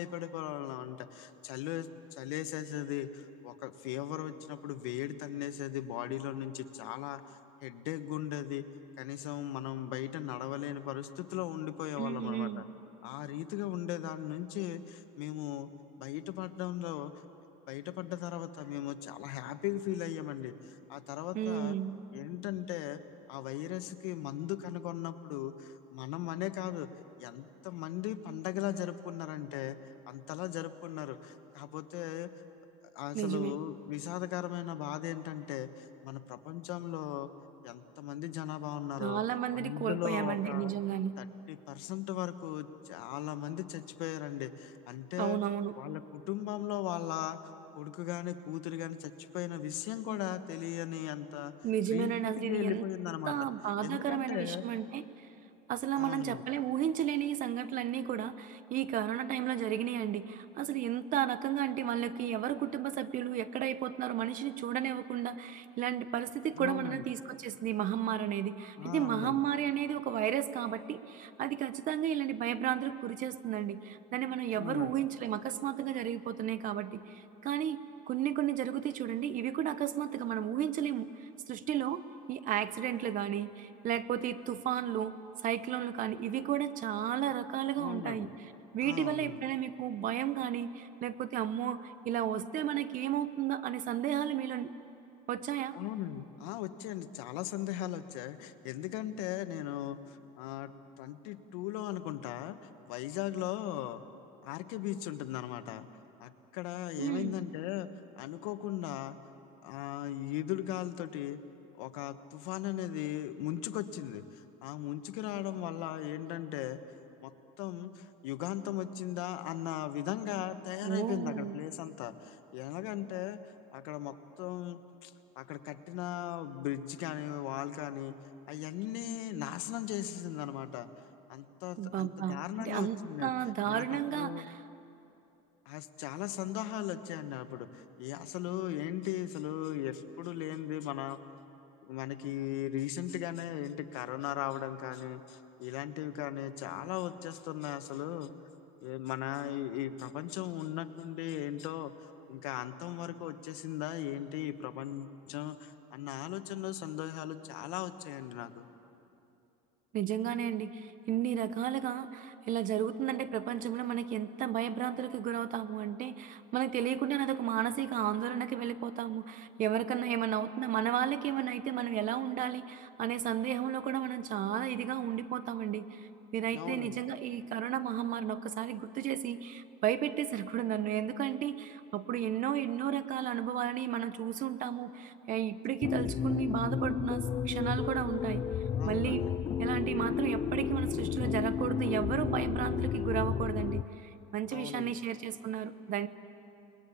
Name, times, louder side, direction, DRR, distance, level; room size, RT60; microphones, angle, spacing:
voice 1, 0.0-8.6 9.0-12.6 13.0-15.7 16.0-17.1 17.7-21.7 22.1-23.0 23.3-26.9 27.2-29.8 30.1-32.3 32.9-37.3 37.6-39.2 39.5-40.7 41.2-45.4 45.8-51.5 51.9-53.4 53.8-54.6 55.9-56.4 66.6-67.1 68.8-69.4 74.5-75.0 87.8-88.3 88.8-89.5 95.7-104.0 104.4-105.9 106.2-107.9 108.2-109.2 109.6-111.4 111.8-116.8 117.2-117.3 117.6-128.1 128.5-130.9 131.3-133.3 133.7-134.4 135.6-141.2 141.8-148.3 148.8-158.7 176.5-177.0 188.8-189.4 194.5-195.0, left 13 dB, 80° left, 9 dB, 1.4 m, -38 dB
voice 2, 12.0-12.6 21.3-21.9 33.1-33.5 39.0-41.1 45.2-45.7 51.6-52.8 53.3-55.0 55.7-77.8 78.1-82.0 82.3-85.1 85.4-88.3 88.7-94.7 95.3-95.8 107.0-107.3 120.8-121.6 131.8-134.6 159.9-188.4 188.8-189.2 189.6-196.1, right 10 dB, 45° right, 14 dB, 1.0 m, -33 dB
sound 1, 185.8-193.8, left 8 dB, 25° left, 0.6 m, -32 dB
30.0 x 21.0 x 8.6 m, 2.8 s
cardioid pair, 135°, 19 cm